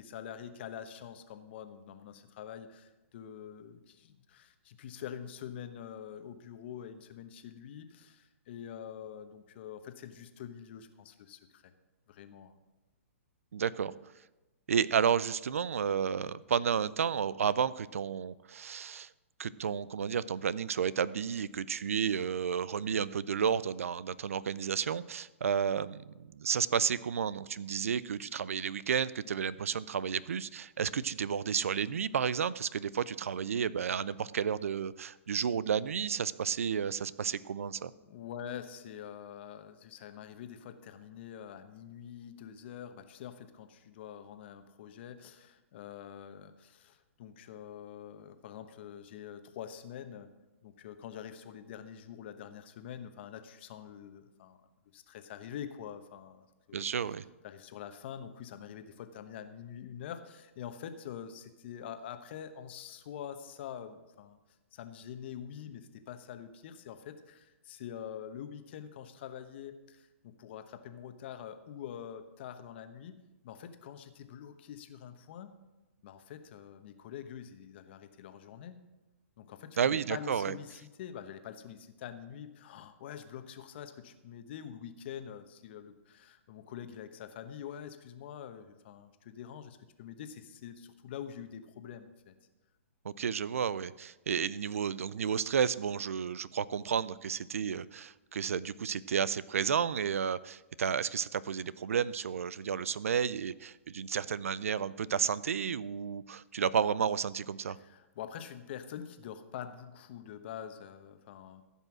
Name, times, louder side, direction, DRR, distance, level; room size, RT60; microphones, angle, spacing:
voice 1, 0.0-11.7 12.1-12.5 38.0-50.3 50.6-54.6 54.9-56.9 57.4-64.4 64.7-73.1 73.4-75.6 76.0-78.8 79.4-92.3 107.7-111.6, left 9 dB, 50° left, 9 dB, 1.1 m, -45 dB
voice 2, 13.5-13.9 14.7-19.1 19.4-37.9 56.7-57.2 79.8-80.5 93.0-107.8, right 7 dB, 75° right, 19 dB, 0.4 m, -32 dB
15.0 x 5.5 x 6.2 m, 1.1 s
hypercardioid pair, 135°, 7 cm